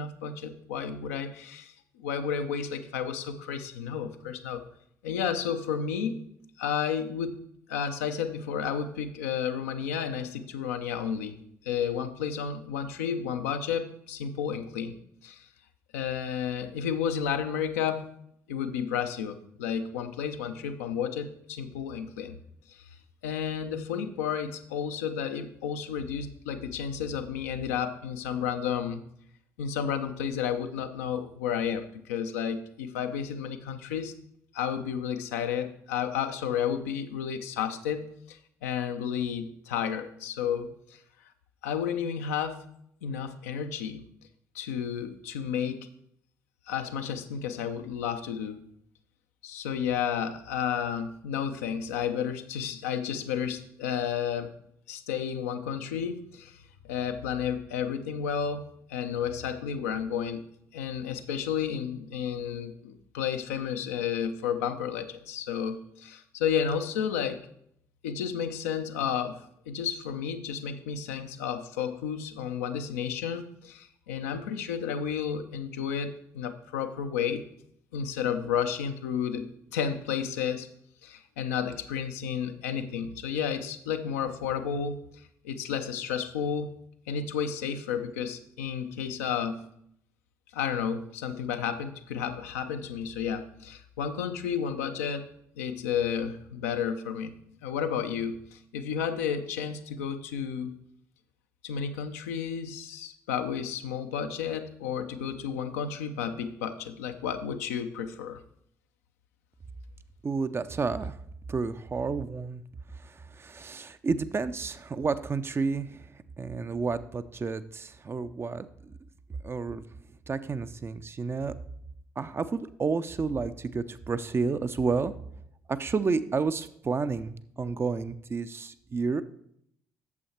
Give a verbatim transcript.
enough budget. Why would I why would I waste, like, if I was so crazy? No, of course no. And yeah, so for me, I would, as I said before, I would pick uh, Romania, and I stick to Romania only. Uh, one place on one trip, one budget, simple and clean. Uh, if it was in Latin America, it would be Brazil. Like, one place, one trip, one budget, simple and clean. And the funny part is also that it also reduced, like, the chances of me ended up in some random in some random place that I would not know where I am, because, like, if I visit many countries, I would be really excited. I, I, sorry, I would be really exhausted and really tired. So I wouldn't even have enough energy to to make as much as think as I would love to do. So yeah, um, no thanks. I better just I just better uh, stay in one country, uh, plan ev- everything well, and know exactly where I'm going, and especially in in place famous uh, for bumper legends. So so yeah, and also, like, it just makes sense of it just for me it just makes me sense of focus on one destination, and I'm pretty sure that I will enjoy it in a proper way instead of rushing through the ten places and not experiencing anything. So yeah, it's like more affordable, it's less stressful, and it's way safer, because in case of, I don't know, something bad happened could have happened to me. So yeah, one country, one budget, it's uh, better for me. Uh, what about you? If you had the chance to go to to many countries but with small budget, or to go to one country but big budget, like, what would you prefer? Ooh, that's a pretty hard one. It depends what country and what budget or what or that kind of things. You know, I, I would also like to go to Brazil as well. Actually, I was planning on going this year,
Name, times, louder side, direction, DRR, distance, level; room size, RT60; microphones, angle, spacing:
voice 1, 0.0-4.6 5.0-6.2 6.6-7.4 7.7-11.4 11.6-14.9 15.2-15.5 15.9-18.1 18.5-22.4 22.7-22.9 23.2-29.0 29.6-34.1 34.5-41.0 41.6-42.6 43.0-44.0 44.5-45.9 46.7-48.6 49.4-54.5 54.9-58.6 58.9-60.5 60.7-67.4 68.0-77.5 77.9-80.7 81.0-86.7 87.1-89.6 90.5-95.3 95.6-97.3 97.6-100.8 101.6-108.4, left 7 dB, 75° left, 7 dB, 0.6 m, -32 dB
voice 2, 110.2-111.2 111.5-112.6 113.0-116.1 116.4-118.9 119.4-119.8 120.3-121.5 122.2-125.1 125.7-129.2, right 4 dB, 30° right, 12 dB, 0.5 m, -31 dB
8.4 x 7.1 x 4.3 m, 0.71 s
figure-of-eight pair, 45°, 8 cm